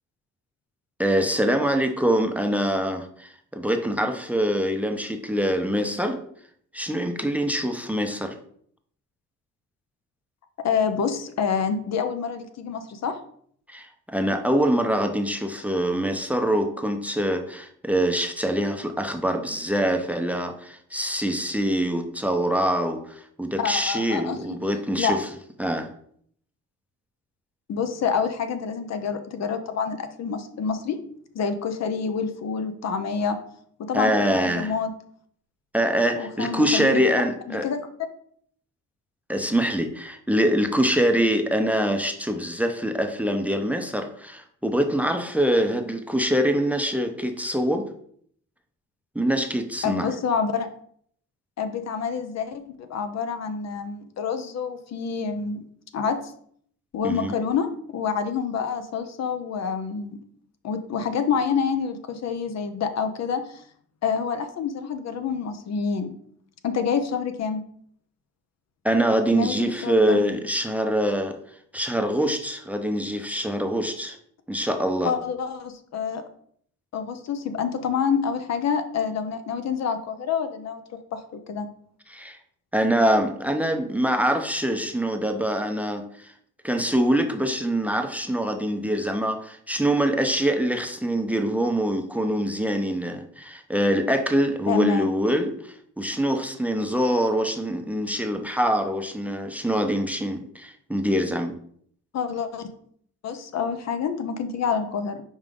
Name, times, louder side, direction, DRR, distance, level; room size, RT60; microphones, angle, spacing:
voice 1, 1.0-6.2 6.7-8.4 13.7-25.3 25.6-25.9 33.9-34.7 35.7-37.7 39.3-47.9 49.1-50.1 57.0-57.4 68.8-71.4 71.7-74.2 74.5-75.1 82.1-82.4 82.7-86.3 86.6-101.6, equal, 5° right, 7 dB, 0.7 m, -24 dB
voice 2, 10.6-13.2 23.6-24.4 25.0-25.2 27.7-31.0 31.3-33.4 33.8-34.9 36.2-37.0 37.5-37.9 49.8-50.7 51.6-55.6 55.9-56.2 56.9-60.2 60.6-63.6 64.0-66.1 66.6-67.6 69.3-70.2 75.0-76.2 76.9-80.8 81.1-81.7 94.7-95.0 102.1-102.7 103.2-105.2, left 6 dB, 60° left, 8 dB, 0.8 m, -27 dB
5.3 x 4.8 x 3.7 m, 0.62 s
cardioid pair, 90°, 30 cm